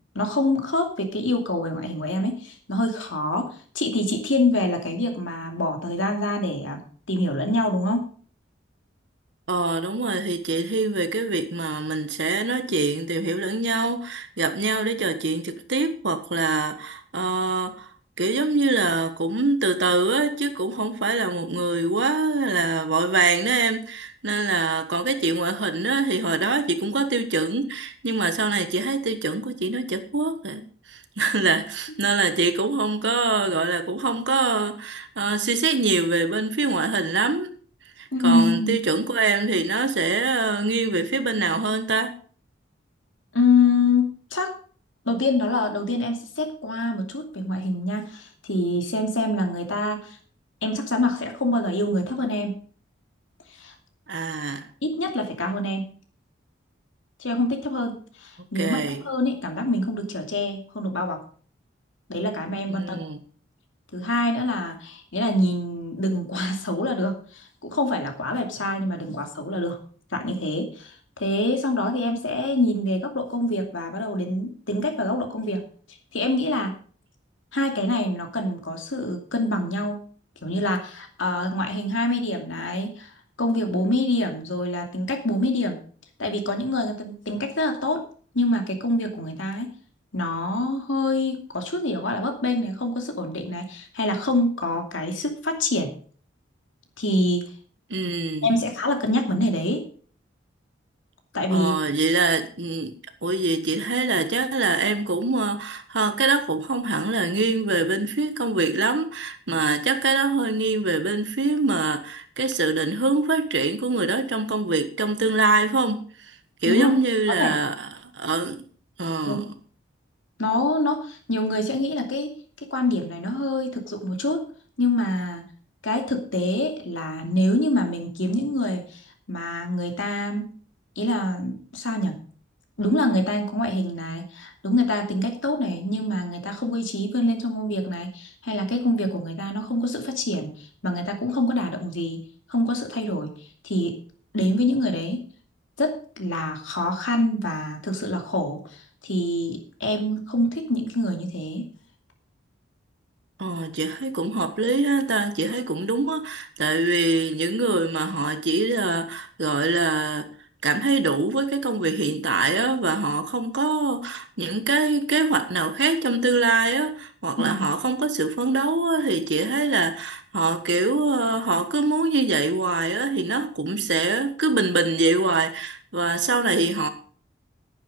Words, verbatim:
nó không khớp với cái yêu cầu về ngoại hình của em ấy, nó hơi khó. Chị thì chị thiên về là cái việc mà bỏ thời gian ra để à, tìm hiểu lẫn nhau đúng không? Ờ đúng rồi, thì chị thiên về cái việc mà mình sẽ nói chuyện tìm hiểu lẫn nhau, gặp nhau để trò chuyện trực tiếp, hoặc là ờ, kiểu giống như là cũng từ từ á, chứ cũng không phải là một người quá là vội vàng đó em. Nên là còn cái chuyện ngoại hình á thì hồi đó chị cũng có tiêu chuẩn, nhưng mà sau này chị thấy tiêu chuẩn của chị nó chật quốc rồi. là nên là chị cũng không có, gọi là cũng không có ờ, suy xét nhiều về bên phía ngoại hình lắm. Còn tiêu Ừm, chuẩn của em thì nó sẽ ờ, nghiêng về phía bên nào hơn ta? ừm, chắc đầu tiên đó là đầu tiên em sẽ xét qua một chút về ngoại hình nha, thì xem xem là người ta, em chắc chắn là sẽ không bao giờ yêu người thấp hơn em, À, ít nhất là phải cao hơn em, chứ em không thích thấp hơn. ok. Nếu mà thấp hơn ấy, cảm giác mình không được chở che, không được bao bọc, đấy là cái mà em quan tâm. Ừ, Thứ hai nữa là nghĩa là nhìn đừng quá xấu là được, cũng không phải là quá đẹp trai nhưng mà đừng quá xấu là được, dạng như thế. Thế sau đó thì em sẽ nhìn về góc độ công việc và bắt đầu đến tính cách và góc độ công việc. Thì em nghĩ là hai cái này nó cần có sự cân bằng nhau, kiểu như là ờ, ngoại hình hai mươi điểm này, công việc bốn mươi điểm, rồi là tính cách bốn mươi điểm. Tại vì có những người, người ta tính cách rất là tốt nhưng mà cái công việc của người ta ấy nó hơi có chút gì đó gọi là bấp bênh này, không có sự ổn định này, hay là không có cái sự phát triển, thì em ừ. sẽ khá là cân nhắc vấn đề đấy. Tại Ờ, vì vậy là ừ, ủa vậy chị thấy là chắc là em cũng ờ, ờ, cái đó cũng không hẳn là nghiêng về bên phía công việc lắm, mà chắc cái đó hơi nghiêng về bên phía mà cái sự định hướng phát triển của người đó trong công việc trong tương lai phải không? Kiểu đúng giống không, như có thể là ở ờ, đúng. nó nó nhiều người sẽ nghĩ là cái cái quan điểm này nó hơi thực dụng một chút, nhưng mà cái thực tế là nếu như mà mình kiếm những người mà người ta, ý là sao nhỉ, đúng là người ta có ngoại hình này, đúng người ta tính cách tốt này, nhưng mà người ta không có ý chí vươn lên trong công việc này, hay là cái công việc của người ta nó không có sự phát triển, mà người ta cũng không có đả động gì, không có sự thay đổi, thì đến với những người đấy rất là khó khăn và thực sự là khổ. Thì em không thích những cái người như thế. Ờ, chị thấy cũng hợp lý á ta, chị thấy cũng đúng á. Tại vì những người mà họ chỉ là, gọi là cảm thấy đủ với cái công việc hiện tại á, và họ không có những cái kế hoạch nào khác trong tương lai á, hoặc là họ không có sự phấn đấu á, thì chị thấy là họ kiểu ờ, họ cứ muốn như vậy hoài á, thì nó cũng sẽ cứ bình bình vậy hoài, và sau này thì họ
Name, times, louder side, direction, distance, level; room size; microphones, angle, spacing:
voice 1, 0.1-3.5 3.7-6.8 7.1-8.1 38.1-38.8 43.3-44.5 45.1-50.2 50.6-52.5 53.6-53.7 54.8-55.9 57.2-61.2 62.1-63.0 63.9-69.8 70.1-75.6 76.1-76.7 77.5-80.0 80.4-83.1 83.4-85.8 86.2-88.0 88.3-89.7 90.1-95.9 97.0-97.4 98.4-99.8 101.3-101.7 116.7-116.9 117.3-117.6 119.3-119.4 120.4-122.3 122.7-124.4 124.8-125.4 125.8-130.5 131.0-132.1 132.8-142.2 142.5-143.3 143.6-143.9 144.3-145.2 145.8-151.6 167.4-167.6, left 1 dB, 90° left, 2.6 m, -25 dB
voice 2, 9.5-17.9 18.2-30.6 30.9-37.5 38.0-42.1 54.1-54.7 58.5-59.0 62.7-63.2 69.1-69.2 97.9-98.6 101.5-116.0 116.6-117.7 118.0-118.6 119.0-119.5 153.4-160.3 160.6-176.9, right 3 dB, 70° right, 1.4 m, -24 dB
11.0 x 9.8 x 5.4 m
head